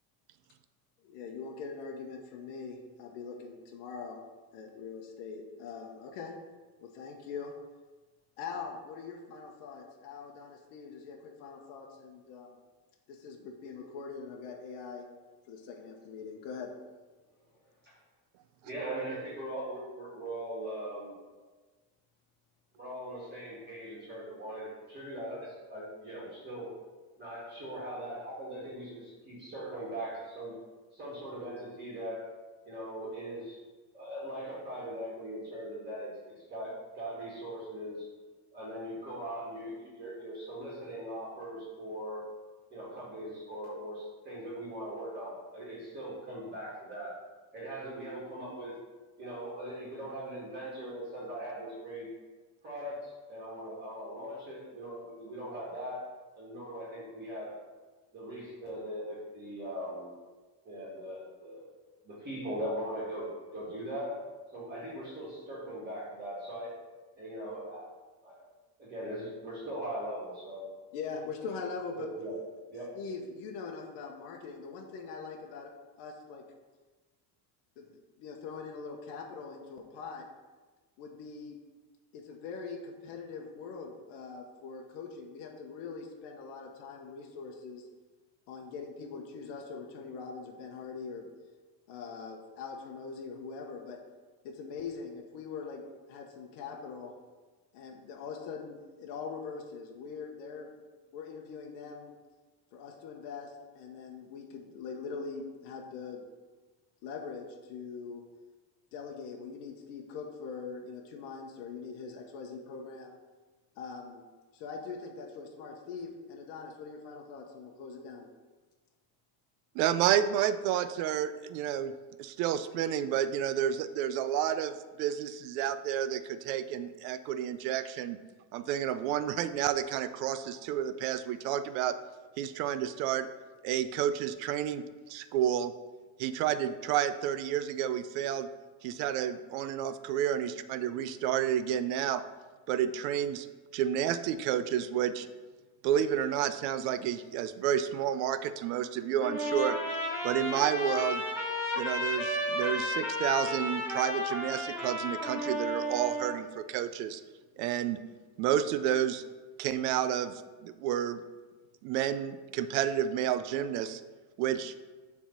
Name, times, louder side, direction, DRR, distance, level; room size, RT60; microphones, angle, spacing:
voice 1, 1.0-4.2 4.5-6.4 6.8-7.5 8.4-12.6 13.1-15.1 15.5-16.7 70.9-72.1 72.9-75.7 76.0-76.4 77.8-80.3 81.0-81.6 82.1-87.9 88.5-91.3 91.9-94.0 94.4-97.1 97.7-100.7 101.1-102.1 102.7-106.2 107.0-108.2 108.9-113.2 113.8-114.3 114.5-118.3, left 5 dB, 60° left, 1 dB, 1.0 m, -42 dB
voice 2, 18.6-21.2 22.7-26.7 27.2-30.5 30.9-32.3 32.6-33.6 33.9-38.1 38.5-42.3 42.7-47.1 47.5-48.8 49.2-52.1 52.6-56.0 56.4-57.6 58.1-60.1 60.6-61.7 62.0-64.2 64.5-66.7 67.2-67.9 68.2-68.4 68.8-70.7 72.0-72.3 72.7-72.9, right 1 dB, 20° right, -8 dB, 2.1 m, -40 dB
voice 3, 119.7-121.9 122.2-128.2 128.5-132.0 132.4-133.3 133.6-134.8 135.1-135.7 136.2-138.5 138.8-142.2 142.7-143.5 143.7-145.3 145.8-149.8 150.2-151.2 151.8-157.2 157.6-158.0 158.4-159.2 159.6-161.2 161.8-164.0 164.4-164.7, right 10 dB, 75° right, 12 dB, 0.6 m, -30 dB
Trumpet, 149.2-156.4, left 1 dB, 5° right, 1.0 m, -33 dB
7.2 x 3.6 x 6.0 m, 1.3 s
cardioid pair, 170°, 45 cm